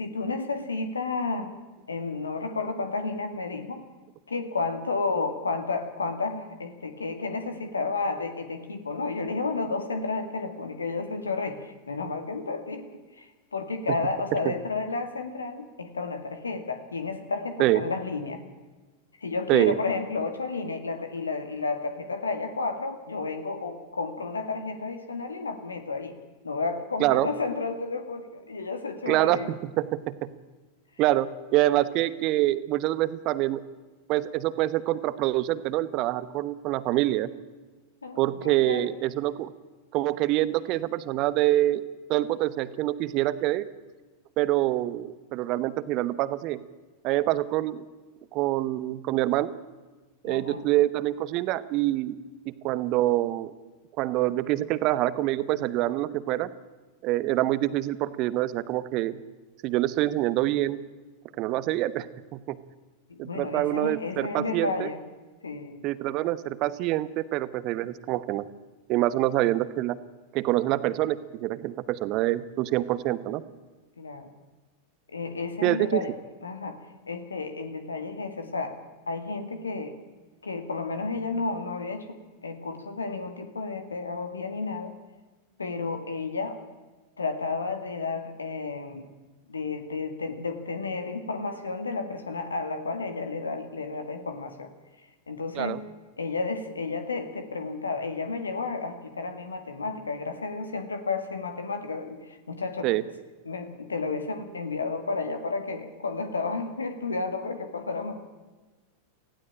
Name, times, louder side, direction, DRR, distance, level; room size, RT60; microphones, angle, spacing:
voice 1, 0.0-1.5 1.9-3.8 4.3-12.9 13.2-18.4 19.2-26.2 26.4-29.5 38.0-38.9 50.2-50.6 63.1-65.0 65.4-65.9 74.0-74.3 75.1-76.1 76.4-76.8 77.1-78.7 79.1-79.9 80.4-82.1 82.4-84.9 85.6-86.6 87.2-89.1 89.5-94.7 95.3-95.8 96.2-102.9 103.5-108.2, left 3 dB, 75° left, 8 dB, 2.0 m, -32 dB
voice 2, 29.1-30.3 31.0-33.6 34.1-37.3 38.2-39.5 39.9-43.6 44.4-46.6 47.0-47.8 48.3-49.5 50.2-52.2 52.5-53.5 54.0-56.5 57.0-59.2 59.6-60.8 61.4-62.6 63.2-64.9 65.8-68.5 68.9-70.0 70.3-73.4 75.6-76.0 95.5-95.8 102.8-103.0, right 15 dB, 40° right, 15 dB, 1.1 m, -26 dB
19.5 x 15.5 x 8.8 m, 1.3 s
figure-of-eight pair, 90°, 0 cm